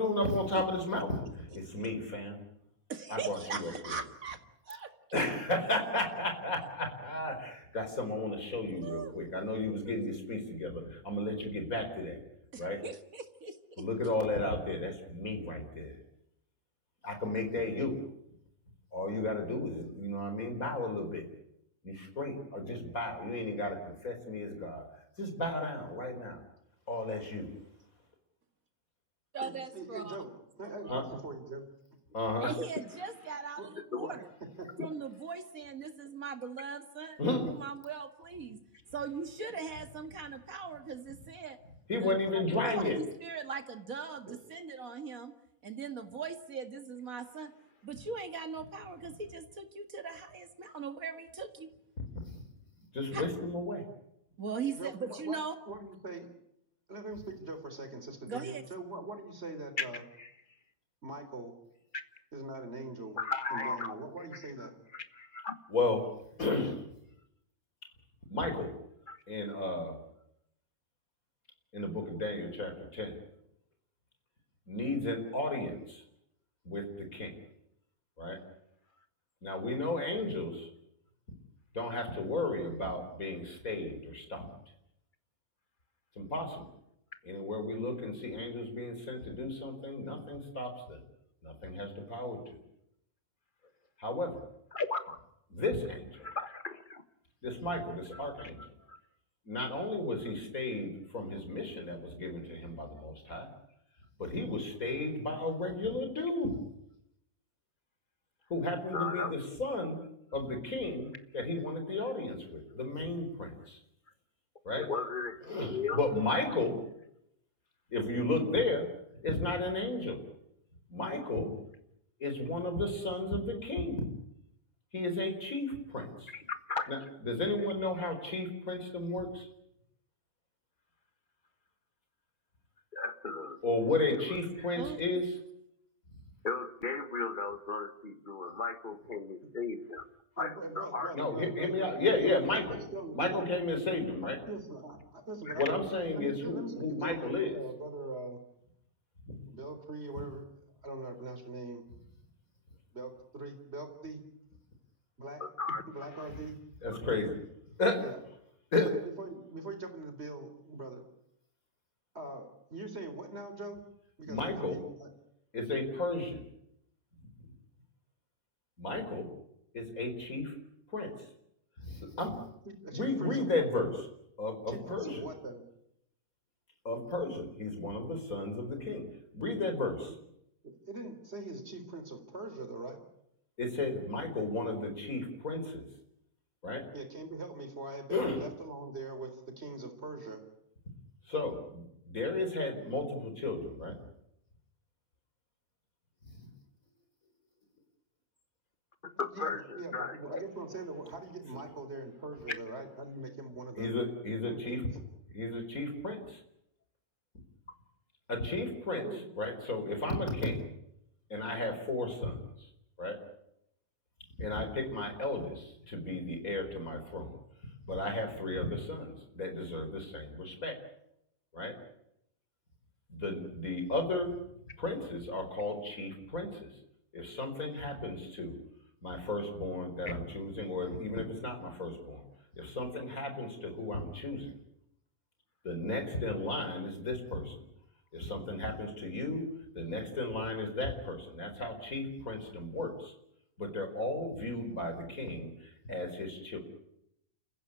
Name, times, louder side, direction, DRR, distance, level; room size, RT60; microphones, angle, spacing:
voice 1, 0.0-2.4 3.1-4.0 5.1-12.2 12.6-12.8 13.8-16.0 17.0-18.0 18.9-21.3 21.8-24.8 25.2-26.4 26.9-27.5 30.9-31.0 32.1-32.5 37.2-37.5 41.9-43.0 52.0-52.4 52.9-53.8 65.7-66.1 66.4-66.8 68.3-68.7 69.3-70.0 71.7-73.1 74.7-76.0 76.6-77.3 78.2-78.4 79.4-80.7 81.7-84.5 86.2-86.6 87.2-91.0 91.4-92.4 94.0-94.4 95.5-96.3 97.4-98.6 99.4-103.5 104.2-106.6 108.5-110.0 110.3-111.1 111.3-113.8 114.6-114.9 115.4-116.8 117.9-118.9 119.1-120.2 120.9-121.5 122.2-124.0 124.9-126.3 126.9-129.5 133.6-135.3 141.1-142.8 143.1-144.4 145.5-147.5 149.2-149.4 156.8-157.4 157.8-158.0 158.7-158.9 164.2-164.8 165.5-166.4 168.8-169.3 169.7-170.5 170.9-171.1 171.8-172.4 172.9-173.9 174.4-175.2 176.8-179.0 179.3-180.1 183.6-185.8 186.6-186.8 188.1-188.4 191.3-193.9 196.3-196.5 203.8-204.8 205.3-206.4 208.3-209.1 209.4-210.7 211.3-212.4 213.0-213.2 214.4-217.3 217.8-220.7 221.5-221.7 223.1-224.3 224.8-226.7 227.1-228.6 229.0-232.2 232.6-234.5 235.6-237.5 238.1-239.4 239.7-243.1 243.6-246.6, left 2 dB, 75° left, 6 dB, 5.1 m, -34 dB
voice 2, 2.9-4.4 4.6-4.9 8.8-9.2 9.9-10.0 12.5-13.6 29.3-30.2 30.8-31.0 32.4-34.3 34.8-38.6 38.9-41.6 42.0-45.3 45.6-47.5 47.8-51.7 53.1-53.2 54.4-55.5 58.3-58.6 134.8-135.0, right 5 dB, 75° right, 7 dB, 2.5 m, -40 dB
voice 3, 29.4-31.7 33.6-33.7 34.0-34.2 34.6-34.7 44.3-44.4 54.6-56.3 56.9-60.0 61.0-61.5 62.3-63.2 63.5-64.7 139.4-139.5 140.4-143.4 144.4-148.4 149.5-150.5 150.8-151.8 152.9-154.2 155.2-155.4 155.9-156.6 158.0-158.2 158.8-161.0 162.1-163.8 164.2-165.1 172.6-173.9 174.7-175.6 180.1-180.2 180.6-183.0 186.9-190.4 199.3-203.9 204.5-204.9 208.9-209.2, right 2 dB, 45° right, 6 dB, 4.4 m, -42 dB
voice 4, 33.8-34.1 34.8-34.9 59.8-59.9 60.2-60.3 61.9-62.0 63.2-64.0 64.4-64.5 64.9-65.6 69.1-69.2 94.7-95.2 96.2-97.0 98.4-98.5 98.9-99.0 108.9-109.3 114.8-116.0 126.3-126.9 132.9-133.6 134.2-134.4 136.4-140.0 140.4-141.1 145.5-145.6 155.4-155.8 199.0-200.4, left 4 dB, 35° left, 10 dB, 1.6 m, -36 dB
29.5 x 15.0 x 10.0 m, 0.77 s
omnidirectional pair, 1.5 m